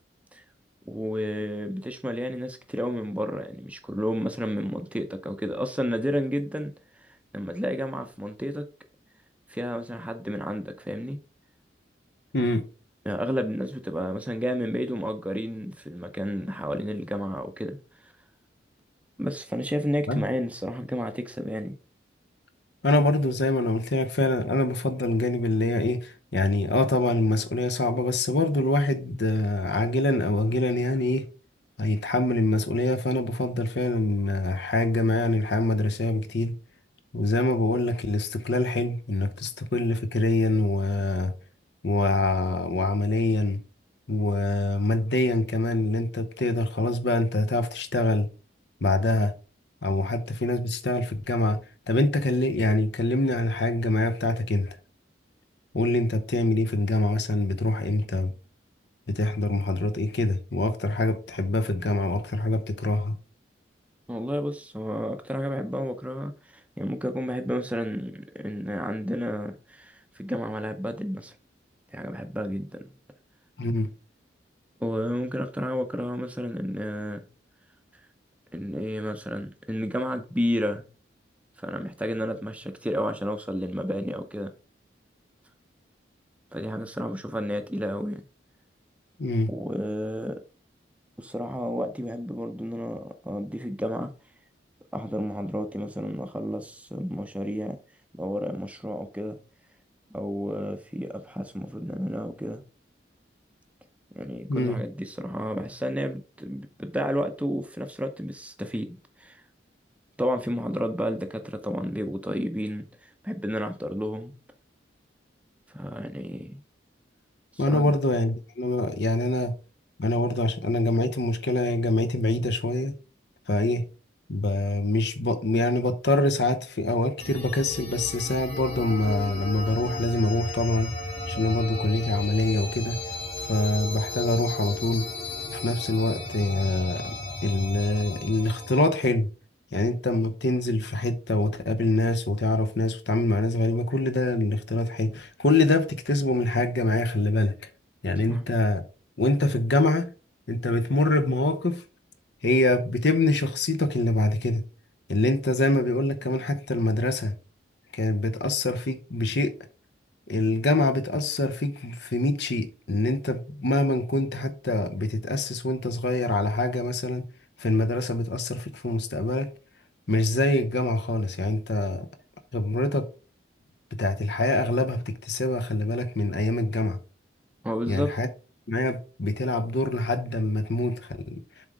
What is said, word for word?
وبتشمل يعني ناس كتير أوي من بره، يعني مش كلهم مثلا من منطقتك أو كده. أصلا نادرا جدا لما تلاقي جامعة في منطقتك فيها مثلا حد من عندك، فاهمني؟ امم. يعني أغلب الناس بتبقى مثلا جاية من بعيد ومأجرين في المكان حوالين الجامعة أو كده. بس فأنا شايف إن هي اجتماعيا الصراحة الجامعة تكسب يعني. انا برضو زي ما انا قلت لك فعلا انا بفضل الجانب اللي هي ايه، يعني اه طبعا المسؤولية صعبة، بس برضو الواحد آه، عاجلا او اجلا يعني ايه هيتحمل المسؤولية. فانا بفضل فعلا آه، الحياة الجامعية عن الحياة المدرسية بكتير. وزي ما بقول لك الاستقلال حلو، انك تستقل فكريا و... و... وعمليا وماديا كمان، ان انت بتقدر خلاص بقى انت هتعرف تشتغل بعدها، او حتى في ناس بتشتغل في الجامعة. طب انت كلم يعني كلمني عن الحياة الجامعية بتاعتك انت. قول لي انت بتعمل ايه في الجامعة، مثلا بتروح امتى، بتحضر محاضرات ايه كده، واكتر حاجة بتحبها في الجامعة واكتر حاجة بتكرهها. والله بص، هو أكتر حاجة بحبها وبكرهها يعني ممكن أكون بحب مثلا إن عندنا في الجامعة ملاعب بدل مثلا، دي حاجة بحبها جدا. مم. وممكن أكتر حاجة بكرهها مثلا إن إن إيه مثلا إن الجامعة كبيرة، فأنا محتاج إن أنا أتمشى كتير أوي عشان أوصل للمباني أو كده. فدي حاجة الصراحة بشوفها إن هي تقيلة أوي يعني. مم. و- والصراحة وقتي بحب برضه إن أنا أقضيه في الجامعة، أحضر محاضراتي مثلا، أخلص مشاريع لو ورايا مشروع أو كده، أو في أبحاث المفروض نعملها أو كده. يعني كل الحاجات مم. دي الصراحة بحسها إن هي بت- بتضيع الوقت وفي نفس الوقت بتستفيد. طبعا في محاضرات بقى الدكاترة طبعا بيبقوا طيبين، بحب إن أنا أحضر لهم. فيعني وانا الصراحة برضو يعني انا يعني انا انا برضو عشان انا جامعتي، المشكله هي جامعتي بعيده شويه. فايه ب... مش ب... يعني بضطر ساعات في اوقات كتير بكسل، بس ساعات برضو ما... لما بروح لازم اروح طبعا، عشان انا برضو كليتي عمليه وكده، فبحتاج اروح على طول. وفي نفس الوقت آه، ال... الاختلاط حلو. يعني انت لما بتنزل في حته وتقابل ناس وتعرف ناس وتتعامل مع ناس غريبه، كل ده الاختلاط حلو. كل ده بتكتسبه من الحياة الجامعية، خلي بالك. يعني صح. انت وانت في الجامعة انت بتمر بمواقف هي بتبني شخصيتك اللي بعد كده. اللي انت زي ما بيقولك كمان، حتى المدرسة كانت بتأثر فيك بشيء، الجامعة بتأثر فيك في مية شيء. ان انت مهما كنت حتى بتتأسس وانت صغير على حاجة مثلا في المدرسة، بتأثر فيك في مستقبلك، مش زي الجامعة خالص. يعني انت خبرتك بتاعت الحياة أغلبها بتكتسبها، خلي بالك، من أيام الجامعة. هو يعني بالظبط. حياتك معايا بتلعب دور لحد ما تموت. خل...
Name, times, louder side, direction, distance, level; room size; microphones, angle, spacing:
voice 1, 0.9-6.7 7.3-8.7 9.5-11.2 13.0-18.1 19.2-21.8 64.1-71.3 71.9-72.9 74.8-77.2 78.5-80.9 81.6-84.5 86.5-88.2 89.5-90.4 91.2-94.1 94.9-97.8 98.1-99.4 100.1-102.6 104.1-109.4 110.2-114.3 115.7-116.6 117.5-117.9 148.3-148.4 177.6-178.1, equal, 5° right, 0.6 m, -31 dB
voice 2, 22.8-31.3 31.8-36.5 37.1-41.3 41.8-43.6 44.1-48.3 48.8-49.3 49.8-51.6 51.9-54.8 55.7-58.3 59.1-63.2 73.6-73.9 89.2-89.5 104.5-104.8 117.6-119.5 120.0-122.9 123.5-123.8 124.3-130.9 131.3-133.0 133.5-135.1 135.5-137.1 137.4-139.3 139.7-147.5 148.0-148.9 149.2-150.1 150.5-151.8 152.4-154.6 155.1-157.3 157.9-159.5 160.3-167.2 167.6-169.5 170.1-172.1 172.5-173.1 174.0-177.0 177.9-178.3 178.7-181.4, left 2 dB, 65° left, 0.8 m, -25 dB
sound 1, 127.2-138.8, left 2 dB, 35° left, 2.0 m, -35 dB
7.4 x 3.6 x 5.0 m
head